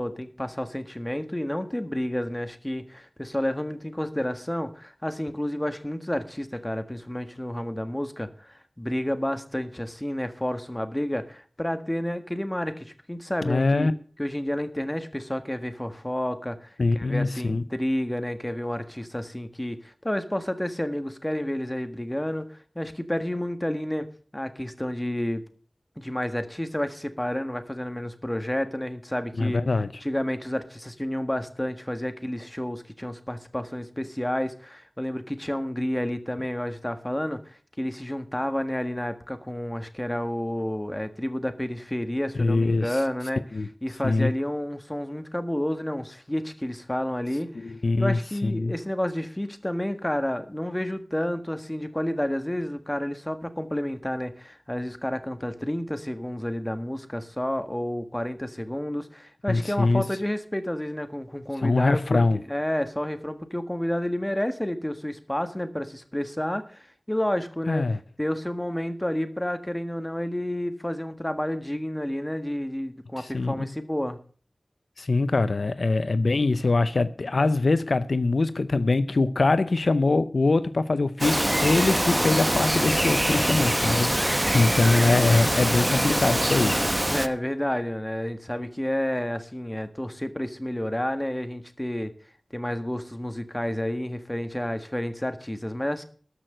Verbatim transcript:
tem que passar o sentimento e não ter brigas, né? Acho que o pessoal leva muito em consideração. Assim, inclusive, eu acho que muitos artistas, cara, principalmente no ramo da música, briga bastante assim, né? Força uma briga pra ter, né, aquele marketing. Porque a gente sabe, né, que, É, que hoje em dia na internet o pessoal quer ver fofoca, quer ver sim, assim sim. intriga, né? Quer ver um artista assim que talvez possa até ser amigos, querem ver eles aí brigando. Eu acho que perde muito ali, né? A questão de de mais artista, vai se separando, vai fazendo menos projeto, né? A gente sabe É que verdade. antigamente os artistas se uniam bastante, fazia aqueles shows que tinham as participações especiais. Eu lembro que tinha a Hungria ali também, igual a gente estava falando, que ele se juntava, né, ali na época com, acho que era o é, Tribo da Periferia, se eu não me Isso, engano, né? sim, E fazia sim, ali um- uns sons muito cabulosos, né? Uns feat que eles falam ali. Eu sim, acho que sim. esse negócio de feat também, cara, não vejo tanto assim de qualidade. Às vezes o cara ele só para complementar, né? Às vezes o cara canta trinta segundos ali da música só, ou quarenta segundos. Eu acho que é Isso, uma falta de isso. respeito, às vezes, né, com, com o Só um convidado, porque refrão. é só o refrão, porque o convidado ele merece ele ter o seu espaço, né, para se expressar. E lógico, né, É, ter o seu momento ali para, querendo ou não, ele fazer um trabalho digno ali, né, de, de- com uma sim. performance boa. Sim, cara, é, é é bem isso. Eu acho que até- às vezes, cara, tem música também que o cara que chamou o outro para fazer o feat, ele que fez a parte desse outro que ele chamou, sabe? Então é, é é bem complicado isso aí. É verdade, né? A gente sabe que é assim, é torcer para isso melhorar, né? E a gente ter, ter mais gostos musicais aí referente a diferentes artistas. Mas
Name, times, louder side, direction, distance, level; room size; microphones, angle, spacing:
voice 1, 0.0-13.9 14.2-24.1 24.3-25.5 26.0-29.6 30.0-43.4 43.8-67.9 68.2-74.2 87.1-92.1 92.5-96.0, left 1 dB, 15° left, 1.6 m, -30 dB
voice 2, 13.4-13.9 16.8-17.6 29.4-29.9 42.4-43.0 43.5-43.7 44.0-44.3 47.5-48.7 59.5-60.0 61.6-62.4 67.7-68.0 73.2-73.7 75.0-86.8, left 3 dB, 80° left, 0.5 m, -23 dB
Bird vocalization bird call bird song, 81.2-87.3, right 1 dB, 15° right, 0.9 m, -24 dB
13.0 x 6.1 x 7.6 m
wide cardioid pair, 60°, 0 cm